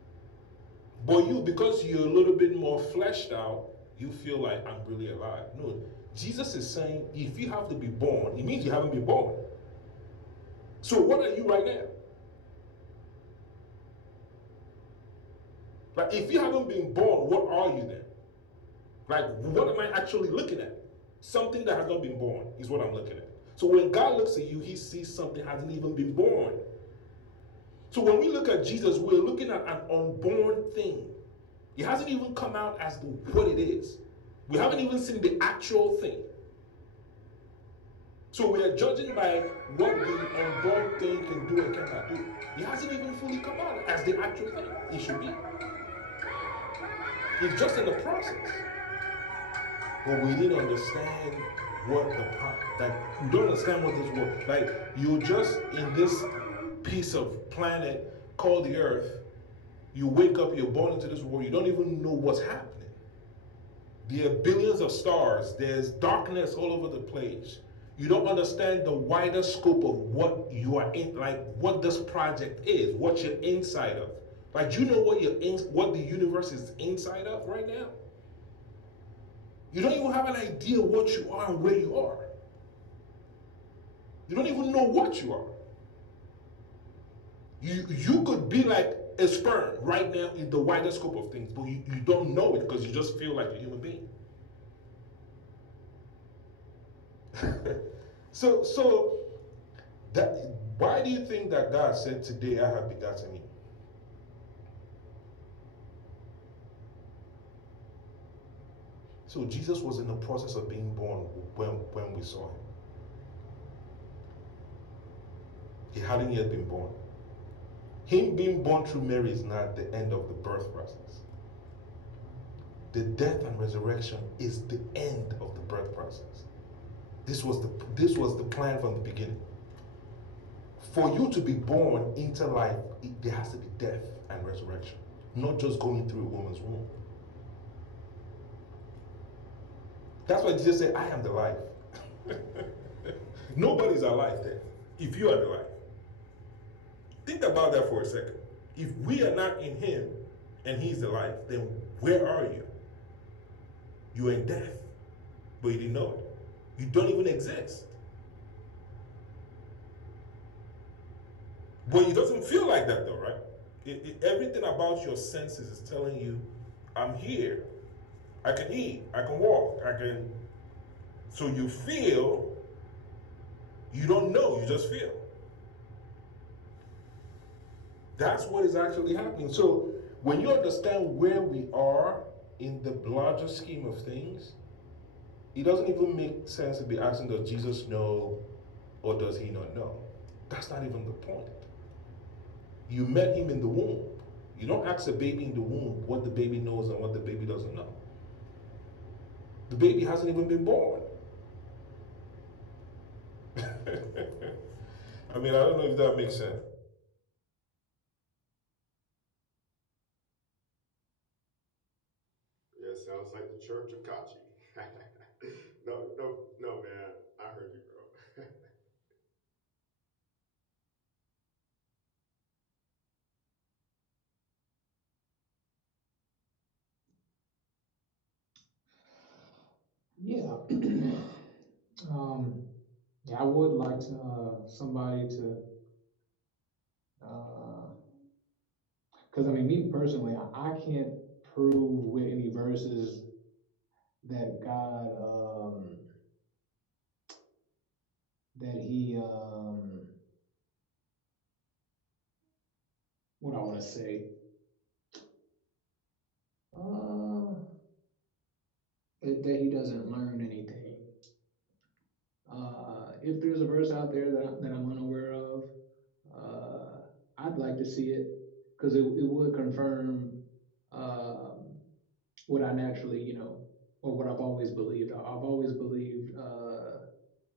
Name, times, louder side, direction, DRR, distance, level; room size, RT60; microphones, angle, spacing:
voice 1, 0.4-3.6 4.0-12.2 12.9-13.2 14.1-14.5 15.3-18.0 19.1-20.7 21.2-26.6 27.9-31.1 31.7-34.0 34.5-36.2 38.3-42.2 42.6-45.4 46.0-46.2 46.5-46.6 47.1-48.6 49.2-63.0 63.4-74.2 74.5-78.4 79.7-82.2 82.5-83.2 84.1-85.6 86.8-87.0 87.6-88.9 89.2-94.0 97.3-99.4 99.7-145.7 146.4-146.5 146.8-148.4 148.7-150.1 150.6-154.9 155.2-163.4 163.8-166.5 166.8-176.2 176.7-177.4 177.7-182.2 182.6-185.1 185.6-206.6, left 3 dB, 75° left, 2 dB, 1.0 m, -30 dB
sound 1, 39.1-56.7, equal, 10° left, 1.4 m, -37 dB
voice 2, 212.7-218.7, right 4 dB, 25° right, 1 dB, 0.6 m, -43 dB
voice 3, 229.1-229.5 230.2-231.5 232.0-232.5 233.2-235.6 237.2-238.0 239.3-241.1 241.4-243.2 244.2-246.0 248.5-250.0 253.4-254.2 256.7-257.6 259.2-261.1 262.5-265.6 266.3-267.0 267.4-268.2 268.8-270.3 270.9-271.8 272.5-273.6 274.0-277.0, right 4 dB, 50° right, 2 dB, 0.9 m, -32 dB
4.6 x 2.6 x 2.2 m, 0.70 s
cardioid pair, 125°, 48 cm